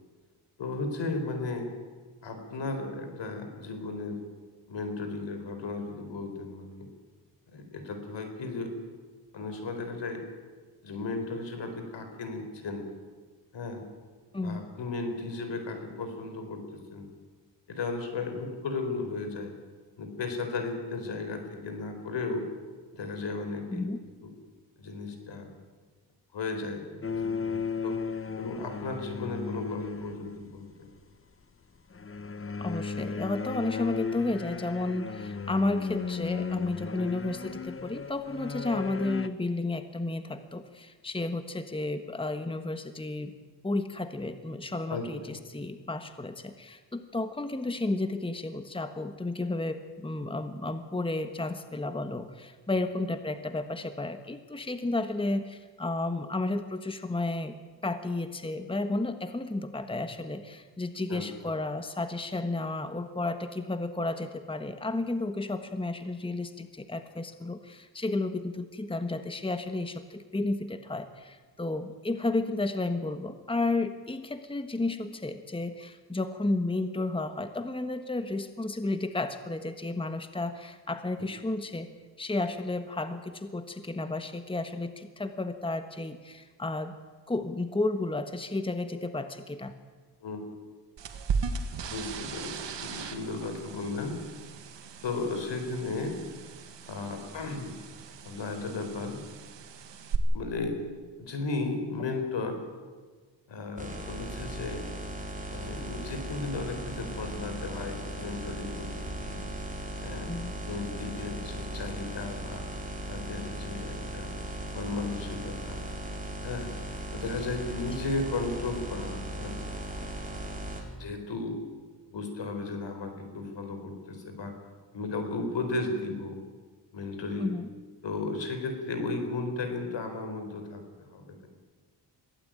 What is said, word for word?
তো হচ্ছে মানে আপনার একটা জীবনের মেন্টরিং এর ঘটনা যদি বলতেন মানে এ এটা তো হয় কি যে অনেক সময় দেখা যায় যে মেন্টর হিসেবে আপনি কাকে নিচ্ছেন, হ্যাঁ? বা হুম, আপনি মেন্টি হিসেবে কাকে পছন্দ করতেছেন, এটা অনেক সময় হুট করে ভুল হয়ে যায়। মানে পেশাদারিত্বের জায়গা থেকে না করেও দেখা যায় অনেকেই হুম, কিন্তু জিনিসটা হয়ে যায় জীবনে। তো এবং আপনার জীবনের কোনো গল্প যদি বলতেন। অবশ্যই। হয়তো অনেক সময় কিন্তু হয়ে যায়। যেমন আমার ক্ষেত্রে আমি যখন ইউনিভার্সিটিতে পড়ি, তখন হচ্ছে যে আমাদের বিল্ডিং এ একটা মেয়ে থাকতো। সে হচ্ছে যে আ ইউনিভার্সিটির পরীক্ষা দিবে। উম সবেমাত্র আচ্ছা, এইচএসসি পাস করেছে। তো তখন কিন্তু সে নিজে থেকে এসে বলছে, "আপু তুমি কিভাবে উম আম আম পড়ে চান্স পেলা বলো?" বা এরকম টাইপের একটা ব্যাপার-স্যাপার আরকি। তো সে কিন্তু আসলে আম আমার সাথে প্রচুর সময় কাটিয়েছে বা এমন না এখনো কিন্তু কাটায় আসলে। যে জিজ্ঞেস আচ্ছা, করা, সাজেশন নেওয়া, ওর পড়াটা কিভাবে করা যেতে পারে। আমি কিন্তু ওকে সবসময় আসলে রিয়ালিস্টিক যে অ্যাডভাইস গুলো, সেগুলো কিন্তু দিতাম যাতে সে আসলে এসব থেকে বেনিফিটেড হয়। তো এভাবে কিন্তু আসলে আমি বলব। আর এই ক্ষেত্রে জিনিস হচ্ছে যে যখন মেন্টর হওয়া হয়, তখন কিন্তু একটা রেসপনসিবিলিটি কাজ করে যে, যে মানুষটা আপনাকে শুনছে, সে আসলে ভালো কিছু করছে কিনা বা সে কি আসলে ঠিকঠাকভাবে তার যেই আ গো গোল গুলো আছে, সেই জায়গায় যেতে পারছে কিনা। হুম, বুঝতে পেরেছি। খুবই সুন্দর কথা বললেন। তো সেখানে আ আপনার একটা ব্যাপার মানে যিনি মেন্টর আ হচ্ছে যে মানে নিজেকেও কিন্তু অনেক ক্ষেত্রে বদলাতে হয় মেন্টরিং এর মধ্যে দিয়ে। হ্যাঁ? হুম, মেন্টিদের যে চাহিদা বা তাদের যে একটা মন মানসিকতা, হ্যাঁ? দেখা যায় কি নিজেকে কন্ট্রোল করা লাগবে। যেহেতু বুঝতে হবে যে না আমাকে কেউ ফলো করতেছে বা আমি কাউকে উপদেশ দিব মেন্টরিং। হু, হু। তো সেক্ষেত্রে ওই গুণটা কিন্তু আমার মধ্যেও থাকতে হবে।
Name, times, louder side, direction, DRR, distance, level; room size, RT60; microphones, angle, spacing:
voice 1, 0.6-1.7 2.2-4.2 4.7-6.9 7.5-8.7 9.3-10.2 10.8-12.9 13.5-13.8 14.4-17.1 17.7-19.5 20.0-22.5 22.9-23.9 24.2-24.3 24.8-25.5 26.3-28.0 28.4-30.9 44.9-45.4 61.1-61.3 90.2-90.5 91.8-94.2 95.0-96.2 96.9-97.7 98.2-99.2 100.3-100.8 101.2-102.6 103.5-104.9 105.5-109.5 110.0-110.3 110.6-112.6 113.1-114.3 114.7-115.8 116.4-116.7 117.1-119.6 120.9-121.6 122.1-124.6 124.9-126.4 126.9-127.5 128.0-131.5, left 3 dB, 75° left, 6 dB, 4.2 m, -35 dB
voice 2, 14.3-14.6 23.7-24.0 32.6-43.3 43.6-57.5 57.8-81.9 82.2-86.9 87.3-89.7 110.3-110.5 127.4-127.7, left 2 dB, 10° left, 9 dB, 1.3 m, -32 dB
sound 1, 27.0-30.6 31.9-39.3, left 5 dB, 30° left, 1.0 m, -35 dB
sound 2, 91.0-100.1, right 5 dB, 80° right, 1.9 m, -37 dB
sound 3, 103.8-120.8, right 1 dB, 20° right, 5.0 m, -37 dB
22.0 x 16.5 x 8.9 m, 1.4 s
cardioid pair, 85°, 43 cm